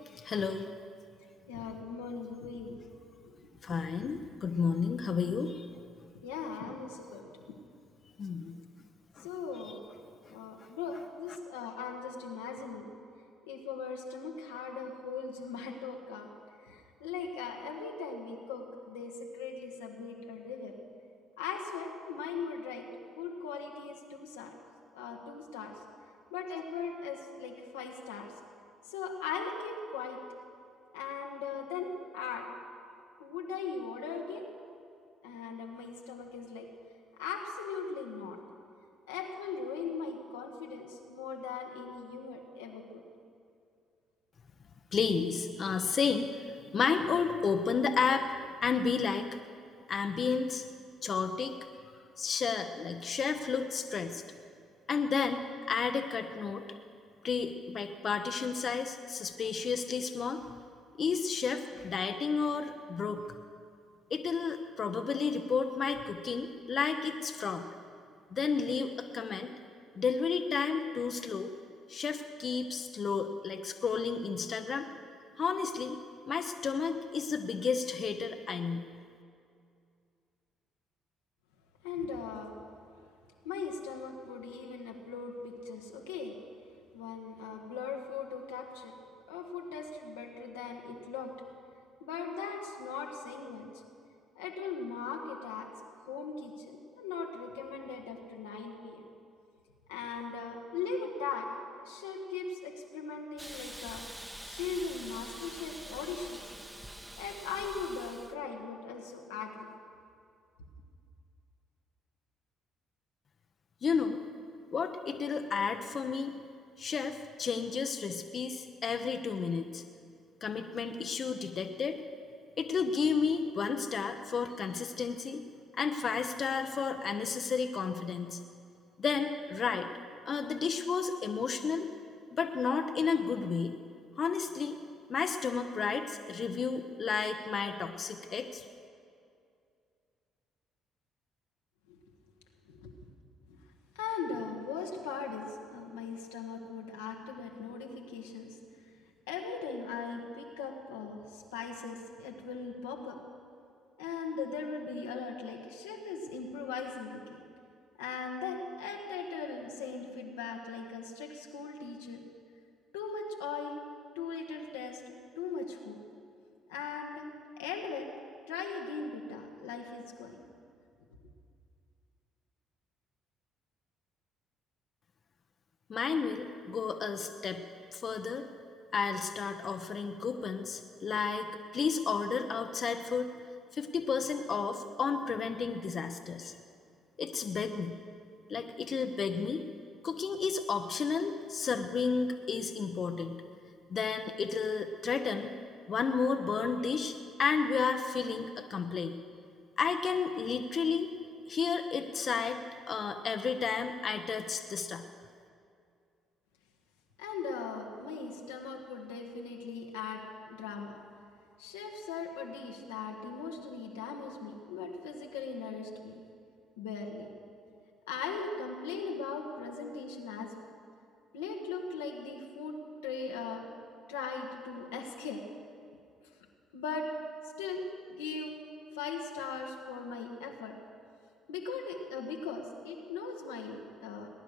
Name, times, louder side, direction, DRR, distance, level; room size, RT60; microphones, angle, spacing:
voice 1, 0.1-0.7 3.6-5.7 8.2-8.5 9.2-9.3 9.6-9.7 10.3-10.4 44.9-46.4 46.7-48.3 48.6-49.3 49.9-50.6 51.0-51.5 52.2-54.2 54.9-56.6 57.2-60.4 61.0-63.2 64.1-67.6 68.3-69.5 69.9-71.5 71.9-74.9 75.4-76.0 76.3-78.9 113.8-114.2 114.7-116.4 116.8-119.8 120.4-122.0 122.6-125.4 125.8-128.4 129.0-129.9 130.3-131.9 132.3-133.8 134.2-134.8 135.1-138.7 175.9-177.6 177.9-178.5 178.9-183.3 183.7-186.5 187.2-187.9 188.5-189.6 190.0-193.4 193.9-195.6 195.9-199.2 199.8-201.1 201.5-202.6 202.9-205.0, left 5 dB, 50° left, 6 dB, 0.9 m, -32 dB
voice 2, 1.5-2.8 3.2-3.4 3.6-3.8 4.0-4.1 6.2-7.2 9.2-9.8 10.3-12.9 13.4-16.4 16.6-20.7 21.4-22.8 23.2-24.5 24.9-25.8 26.3-28.3 28.9-30.2 30.9-32.5 33.2-34.5 35.2-36.7 37.2-38.4 39.1-43.0 81.8-82.6 83.4-86.4 86.9-89.0 89.3-91.3 92.0-93.7 94.3-95.7 96.1-99.0 99.9-101.5 101.8-104.0 104.4-106.4 107.2-109.7 141.9-142.0 142.7-142.9 143.5-143.6 143.9-148.6 149.3-153.2 154.0-157.4 158.0-162.2 162.9-163.8 164.1-166.0 166.7-168.1 168.5-170.5 207.2-210.2 210.5-210.9 211.6-216.1 216.8-217.3 218.1-220.5 221.3-222.8 223.0-223.8 224.1-225.4 226.7-227.1 227.6-228.5 228.9-230.7 231.5-234.3, left 5 dB, 90° left, 2 dB, 1.4 m, -39 dB
Hiss, 103.4-108.3, equal, 10° right, 1.3 m, -46 dB
19.5 x 10.5 x 6.6 m, 2.4 s
hypercardioid pair, 55°, 0 cm